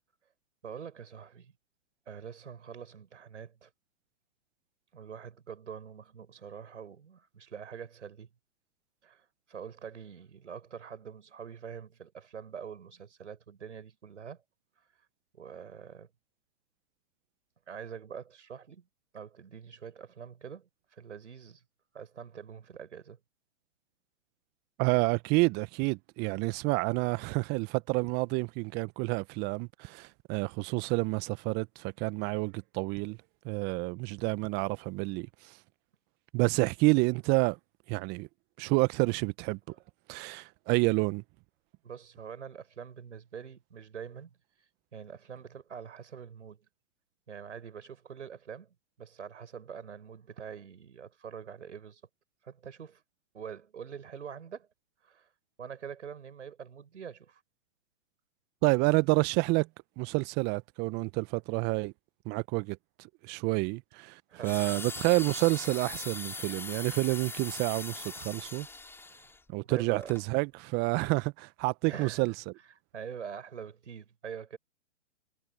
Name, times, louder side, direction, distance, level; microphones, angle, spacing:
voice 1, 0.6-1.5 2.1-3.7 4.9-8.3 9.0-14.4 15.3-16.1 17.7-18.9 19.1-21.6 21.9-23.2 39.7-39.8 41.8-44.3 44.9-46.6 47.3-52.0 52.4-53.0 53.3-54.7 55.0-55.3 55.6-57.4 64.3-64.6 68.4-68.5 69.6-70.1 71.8-72.2 72.9-74.6, right 7 dB, 75° right, 6.3 m, -45 dB
voice 2, 24.8-33.2 33.4-35.3 36.3-37.6 37.9-38.3 38.6-39.6 40.1-41.2 58.6-59.7 60.0-61.9 62.2-68.7 69.5-72.5, right 26 dB, 30° right, 1.2 m, -29 dB
sound 1, 64.4-69.4 70.0-70.2, left 3 dB, 5° left, 5.6 m, -40 dB
hypercardioid pair, 125°, 36 cm